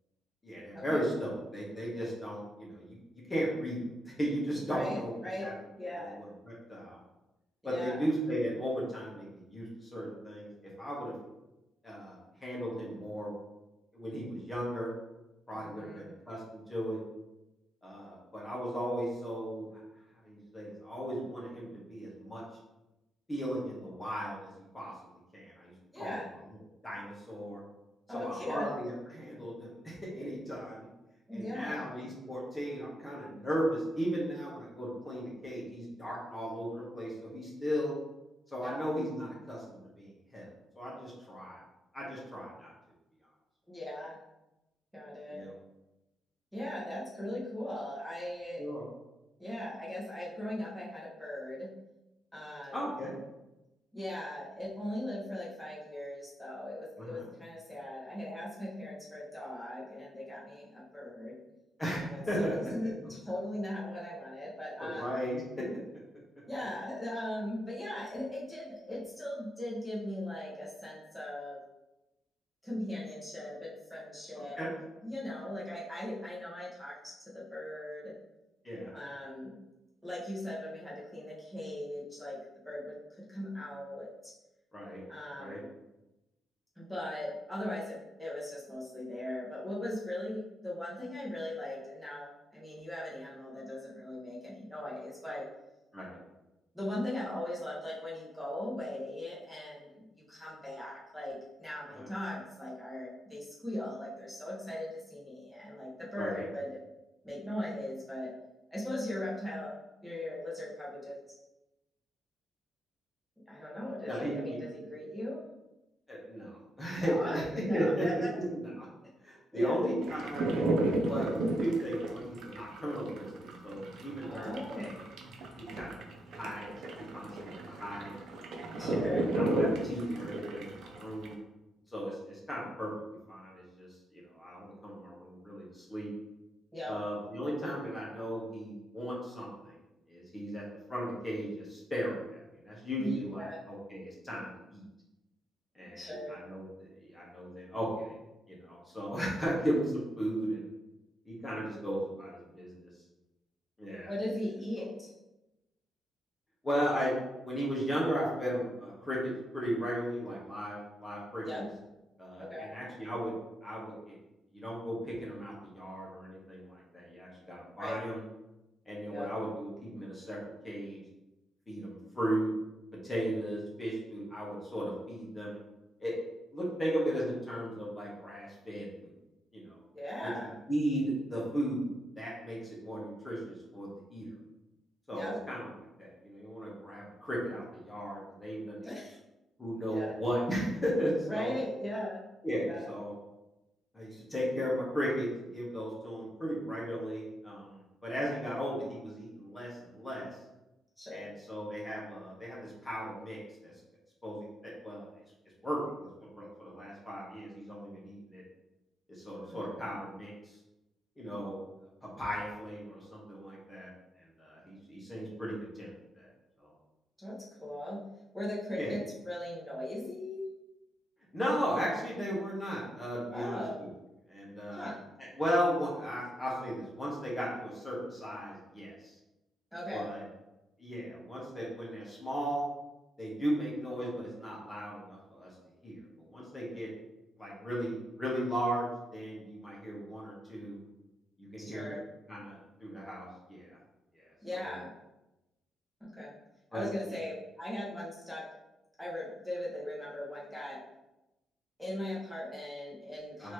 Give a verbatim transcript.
Yeah, they're very Okay. stoic. They they just don't, you know, you you can't read 'em. You just don't Right, know what's right. happening with Yeah. with a reptile. But they Yeah. do say that over time they get used to certain things. If I would've, uh, handled him more when he was younger, probably would've been Mhm. accustomed to it. Uh, but I was always so how do you say this? I always wanted him to be as much feeling in the wild as he possibly can. I used to call Yeah. him my little dinosaur, so Oh, I cute. hardly ever handled him anytime. And Yeah. now he's fourteen, I'm kinda nervous. Even now when I go to clean the cage, he's darting all over the place, so he's still so I Yep. know he's not accustomed to being held. So I just try I just try not to, to be honest. Yeah. Got it. Yep. Yeah, that's c really cool. I Sure. yeah, I guess I growing up, I had a bird. Um Okay. Yeah, it only lived for, like, five years, though. It was it was Uh-huh. kinda sad. I had asked my parents for a dog, and they got me a bird. Um, so this is Okay. totally not what I wanted, but, Uh, um right. yeah, um, but yeah, it it did it still did give me, like, a sense of companionship and friendship, Okay. you know? Like, I I I know I talked to the bird. Yeah. Um, like you said, when we had to clean the cage, like, the bird would could come out. Right, right. Um but otherwise, it it was just mostly there. But what was really the one thing I really liked and now, I mean, you have an animal that doesn't really make any noise, but Right. the one thing I've always loved, like, when you go away and you come back, like, now my Uh-huh. dogs, like, are they squeal, like, they're so excited to see me, and, like, the bird Right. would make noise, but I suppose your reptile your your lizard probably just I don't know, does No, he he I mean, he does he greet you? Uh, no. No? No, that that's No. The yeah. only time well, two things. one, he's a nocturnal lizard, so even during the Oh. day, he kinda hides, he finds somewhere to hide. Uh, Sure. I don't have T V or anything in his room, so it's it's kinda perfectly fine. It's just, you know, I only come to my room really to sleep. Yep. Uh, but the only time that I know he wants something is he's at the front of the cage just staring at me, and that's usually like, Yeah. "Okay, it's time to eat." And Sure. I know the I know then, "Okay," you know? So I give him some food, and he kinda just goes about his business. Yeah. What does he So eat? Well, I when he was younger, I fed him, uh, crickets pretty regularly, like live live Yep. crickets. Uh, Okay. and actually, I would I would it you don't go picking 'em out the yard or anything like that. You actually gotta Right. buy 'em, and then what Yep. I would do is keep 'em in a separate cage, feed 'em fruit, potatoes, fish food. I would sort of feed them it look think of it as in terms of, like, grass-fed food, you know? If you Yeah. feed the food, that makes it more nutritious for the eater. So it's Yep. kinda like that, you know? You don't wanna grab a cricket out the yard 'cause they've done ate who knows Yeah. what. So, Right, yeah. yeah, Yeah. so I used to take care of my crickets, give those to him pretty regularly, um, but as he got older, he was eating less and less, Sure. and so they have, uh, they have this powder mix that's that's supposedly that well, it's it's working 'cause for for for the last five years, he's only been eating it this sort of sort of Mhm. powder mix, you know, uh, papaya flavor or something like that, and, uh, he's he seems pretty content with that, so That's cool. Were the Yeah. crickets really noisy? No, actually, they were not, uh, to be honest Oh. with you, and, uh, Huh. eh well, wha I I'll say this, once they got to a certain size, yes. Okay. But yeah, once they when they're small, they do make noise, but it's not loud enough for us to hear. But once they get, like, really, really large, then you might hear one or two. You can hear Sure. it kinda through the house. Yeah, yeah, so Yeah. Okay. I was But gonna yeah. say, I had one stuck I re vividly remember one got in my apartment in Uh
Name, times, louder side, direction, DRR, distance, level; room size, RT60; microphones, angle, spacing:
voice 1, 0.4-3.0 3.3-5.1 5.4-5.5 6.0-7.0 7.6-10.5 10.8-11.1 11.8-13.3 13.9-14.9 15.5-17.0 17.8-19.7 20.2-22.4 23.3-24.5 24.7-24.9 25.3-25.7 26.0-26.2 26.8-27.6 28.1-30.9 31.3-37.9 38.5-40.5 40.7-41.6 41.9-42.7 45.3-45.5 48.6-48.8 52.7-53.2 57.0-57.3 61.8-62.6 62.8-62.9 64.8-65.7 74.3-74.7 78.6-78.9 84.7-85.0 85.4-85.6 95.9-96.2 102.0-102.1 106.2-106.4 114.1-114.6 116.1-118.9 119.2-120.5 121.0-121.3 121.6-125.0 125.6-126.0 126.3-128.1 128.8-131.4 131.9-132.9 133.3-136.1 136.9-139.7 140.1-140.6 140.9-144.8 145.7-148.1 148.5-150.7 151.3-152.9 153.8-154.1 154.8-154.9 156.6-161.4 162.2-163.3 163.6-164.2 164.5-168.2 168.9-170.4 170.6-171.0 171.7-172.5 173.0-175.6 176.0-179.1 179.5-179.8 180.4-184.3 185.1-185.7 186.0-188.9 189.6-191.5 192.4-193.1 193.9-200.3 201.1-203.7 204.2-205.1 205.6-205.8 206.4-208.4 209.1-210.3 211.2-211.6 212.0-213.9 214.4-216.3 216.6-216.7 218.7-218.9 221.3-223.9 224.3-224.9 225.2-229.1 229.9-230.2 230.8-232.7 233.2-235.5 235.8-236.9 237.4-240.8 241.4-242.0 242.3-243.8 244.5-244.8 246.7-246.9 253.4-253.5, equal, 20° left, -5 dB, 1.4 m, -36 dB
voice 2, 4.7-5.5 5.8-6.2 7.6-8.1 15.5-16.1 25.9-26.3 28.1-28.7 31.3-31.9 38.6-38.8 43.7-44.2 44.9-45.4 46.5-48.6 49.4-51.7 52.3-52.9 53.9-61.4 62.1-65.1 66.5-71.6 72.6-74.6 75.0-78.1 78.9-79.6 80.0-82.4 82.6-84.3 85.1-85.7 86.8-95.5 96.7-106.8 107.2-108.3 108.7-109.7 110.0-111.2 113.5-115.4 117.0-118.1 119.5-119.8 124.2-124.8 128.8-129.3 136.7-136.9 143.0-143.6 145.9-146.3 154.1-155.1 161.4-161.7 162.4-162.7 167.8-168.0 169.1-169.3 179.9-180.6 185.1-185.4 188.8-189.2 189.9-190.1 191.3-192.2 192.6-192.9 201.0-201.3 209.4-209.9 217.2-218.0 218.3-220.4 223.3-223.8 224.7-225.0 229.7-230.1 241.6-242.0 244.4-244.9 246.0-246.3 246.7-248.4 249.0-250.8 251.8-253.5, left 1 dB, 5° right, -7 dB, 1.4 m, -39 dB
sound 1, 120.0-131.3, right 2 dB, 75° right, 0.6 m, -33 dB
4.4 x 2.9 x 3.1 m, 0.95 s
cardioid pair, 90°, 0 cm